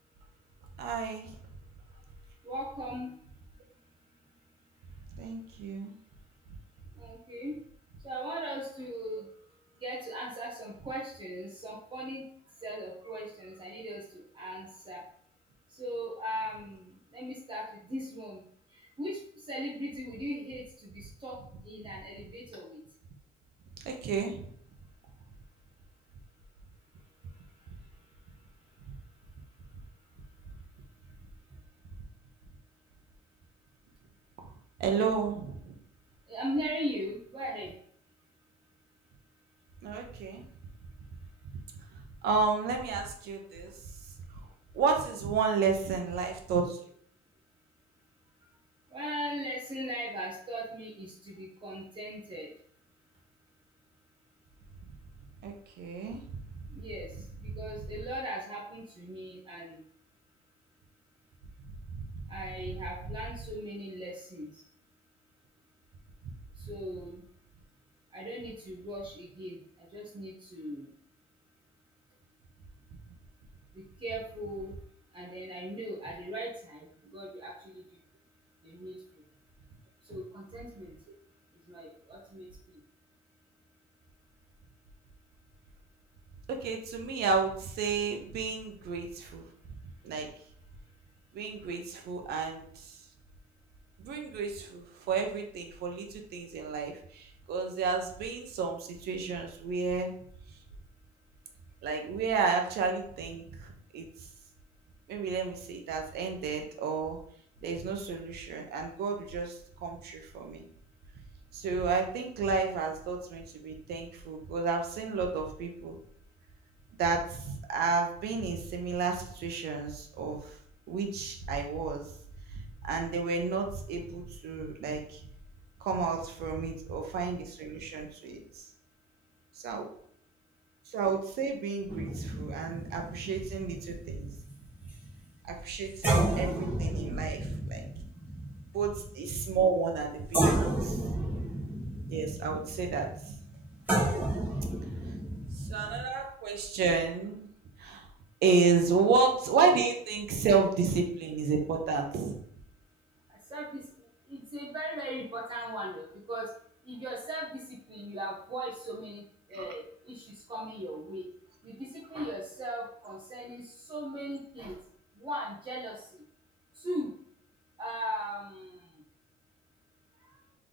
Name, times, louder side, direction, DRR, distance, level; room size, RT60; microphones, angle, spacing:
voice 1, 0.8-1.3 5.1-5.9 23.8-24.5 34.8-35.8 39.8-40.4 42.2-43.7 44.7-46.8 55.4-56.2 61.9-62.1 86.5-89.4 90.0-90.3 91.3-93.0 94.0-100.1 101.8-104.3 105.1-107.2 107.6-110.6 111.5-116.0 117.0-120.6 120.9-122.1 122.5-125.2 125.8-128.6 129.6-129.9 130.9-134.3 135.4-137.9 138.7-141.0 142.1-143.3 144.0-144.2 145.0-145.1 145.5-147.5 147.8-148.1 148.4-152.4, right 5 dB, 70° right, 3 dB, 1.0 m, -31 dB
voice 2, 2.4-3.1 7.0-7.6 8.0-9.3 9.8-12.2 12.6-15.0 15.7-18.4 19.0-19.2 19.5-21.3 21.6-22.8 36.3-37.7 48.9-52.5 56.7-57.1 57.4-59.8 62.3-64.5 66.6-67.2 68.1-69.6 69.9-70.9 74.0-74.7 75.1-76.8 77.1-77.7 78.6-78.9 80.1-80.9 81.7-82.5 153.5-153.8 154.3-156.5 156.8-159.2 159.5-161.3 161.6-164.8 165.2-166.1 166.8-167.1 167.8-168.8, equal, 30° right, -4 dB, 1.2 m, -38 dB
sound 1, 131.9-135.1 135.6-135.7 136.0-140.0 140.3-146.0, right 1 dB, 10° right, 1.7 m, -32 dB
3.7 x 3.3 x 3.9 m, 0.64 s
cardioid pair, 110°, 17 cm